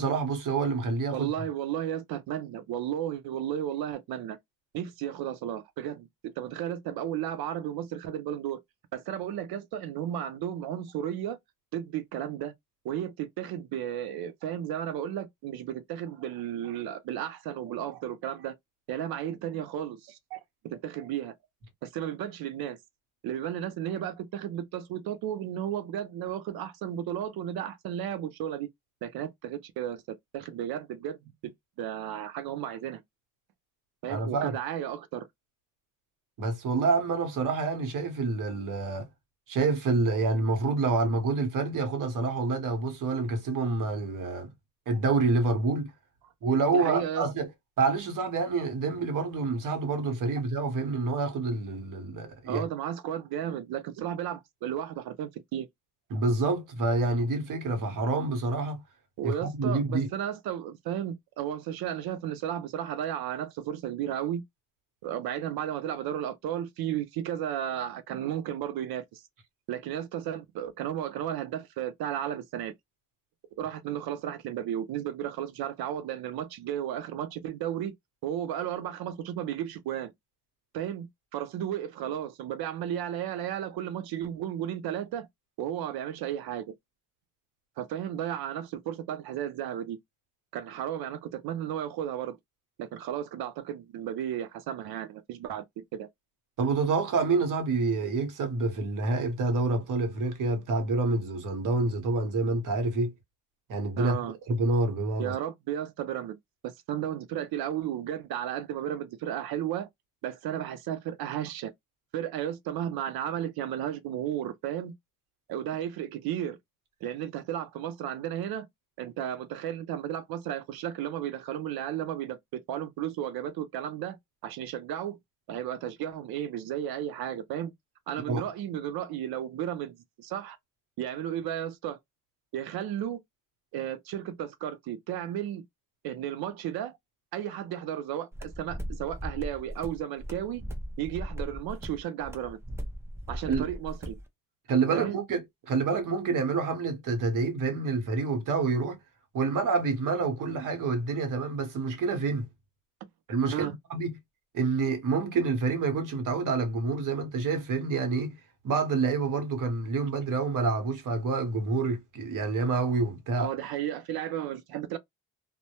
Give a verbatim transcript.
بصراحه بص هو اللي مخليه ياخد. والله والله يا اسطى اتمنى، والله والله والله اتمنى، نفسي ياخدها صلاح بجد. انت متخيل يا اسطى يبقى اول لاعب عربي ومصري خد البالون دور؟ بس انا بقول لك يا اسطى ان هم عندهم عنصريه ضد الكلام ده، وهي بتتاخد ب... فاهم زي ما انا بقول لك، مش بتتاخد بال... بالاحسن وبالافضل والكلام ده، هي لها معايير تانية خالص بتتاخد بيها، بس ما بيبانش للناس. اللي بيبان للناس ان هي بقى بتتاخد بالتصويتات، وان هو بجد واخد احسن بطولات وان ده احسن لاعب والشغله دي، لكن هي ما بتتاخدش كده، بس بتتاخد بجد بجد حاجه هم عايزينها، انا فاهم فاهم. وكدعايه اكتر. بس والله يا عم انا بصراحه يعني شايف ال ال شايف ال يعني المفروض لو على المجهود الفردي ياخدها صلاح. والله ده بص هو اللي مكسبهم ال- الدوري ليفربول. دي ولو حقيقه يا اسطى. اصل معلش يا صاحبي يعني ديمبلي برضو مساعده برضو الفريق بتاعه، فاهمني ان هو ياخد ال ال ال اه ده يعني معاه سكواد جامد، لكن صلاح بيلعب لوحده حرفيا في التيم. بالظبط. فيعني دي الفكره، فحرام بصراحه ويا يفوتوا دي اسطى بس بدي. انا يا اسطى فاهم، هو شا- انا شايف ان صلاح بصراحه ضيع على نفسه فرصه كبيره قوي، بعيدا بعد ما طلع بدوري الابطال في في كذا، كان ممكن برضه ينافس، لكن يا اسطى ساب، كان هو كان هو الهداف بتاع العالم السنه دي، راحت منه خلاص، راحت لمبابي، وبنسبه كبيره خلاص مش عارف يعوض، لان الماتش الجاي هو اخر ماتش في الدوري، وهو بقى له اربع خمس ماتشات ما بيجيبش جوان، فاهم؟ فرصيده وقف خلاص، مبابي عمال يعلى يعلى يعلى، كل ماتش يجيب جون جونين ثلاثه، وهو ما بيعملش اي حاجه، ففاهم ضيع على نفسه الفرصه بتاعت الحذاء الذهبي دي، كان حرام يعني، انا كنت اتمنى ان هو ياخدها برضه، لكن خلاص كده اعتقد مبابي حسمها يعني، مفيش بعد كده. طب وتتوقع مين يا صاحبي يكسب في النهائي بتاع دوري ابطال افريقيا بتاع بيراميدز وصن داونز؟ طبعا زي ما انت عارف ايه يعني الدنيا هتبقى اه ضرب نار بمعنى يا صح. رب يا اسطى بيراميدز، بس سان داونز فرقه تقيله قوي، وبجد على قد ما بيراميدز فرقه حلوه، بس انا بحسها فرقه هشه، فرقه يا اسطى مهما عن عملت هي ملهاش جمهور، فاهم؟ وده هيفرق كتير، لان انت هتلعب في مصر عندنا هنا، انت متخيل ان انت لما تلعب في مصر هيخش لك اللي هم بيدخلوهم العيال اللي هم بيدف- بيدفعوا لهم فلوس ووجبات والكلام ده عشان يشجعوا، هيبقى تشجيعهم ايه؟ مش زي اي حاجه، فاهم؟ انا من لا. رايي من رايي لو بيراميدز صح، يعملوا ايه بقى يا اسطى؟ يخلوا آه، شركه تذكرتي تعمل ان الماتش ده اي حد يحضره، سواء سواء سواء اهلاوي او زملكاوي، يجي يحضر الماتش ويشجع بيراميدز عشان فريق مصري، خلي بالك فاهم؟ ممكن خلي بالك ممكن يعملوا حملة تدعيم فاهمني للفريق وبتاعه ويروح، والملعب يتملى وكل حاجة والدنيا تمام. بس المشكلة فين؟ المشكلة يا ها. صاحبي ان ممكن الفريق ما يكونش متعود على الجمهور زي ما انت شايف فاهمني يعني ايه. بعض اللعيبة برضو كان ليهم بدري قوي ما لعبوش في اجواء الجمهور الك- يعني ياما قوي وبتاع. اه دي حقيقه، في لعيبه مش بتحب تلعب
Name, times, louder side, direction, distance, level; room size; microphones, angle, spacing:
voice 1, 0.0-1.3 34.1-34.6 36.4-39.1 39.5-44.5 44.9-45.9 46.4-47.5 47.8-52.6 56.1-58.8 59.2-60.1 96.6-103.1 103.7-104.2 104.5-105.3 128.3-128.4 143.5-143.7 144.7-149.0 149.3-152.5 153.3-154.2 154.5-158.3 158.6-163.5, right 3 dB, 60° right, 1.0 m, -27 dB
voice 2, 1.1-4.4 4.7-8.6 8.9-11.4 11.7-12.5 12.8-18.6 18.9-21.3 21.8-22.8 23.2-28.7 29.0-31.5 31.8-33.0 34.0-35.3 46.7-47.3 52.5-55.7 59.2-64.4 65.0-69.2 69.7-72.7 73.6-77.9 78.2-80.1 80.7-85.3 85.6-86.7 87.8-90.0 90.5-92.4 92.8-96.1 104.0-104.4 105.2-106.4 106.6-109.9 110.2-111.7 112.1-114.9 115.5-116.6 117.0-118.7 119.0-124.2 124.4-125.2 125.5-127.7 128.1-130.6 131.0-132.0 132.5-133.2 133.7-135.6 136.0-136.9 137.3-140.6 141.0-142.6 143.3-144.2 144.9-145.2 153.5-153.7 163.3-165.0, right 10 dB, 75° right, 0.6 m, -34 dB
sound 1, 138.3-144.2, equal, 5° right, 0.5 m, -38 dB
2.1 x 2.1 x 2.8 m
cardioid pair, 115°, 37 cm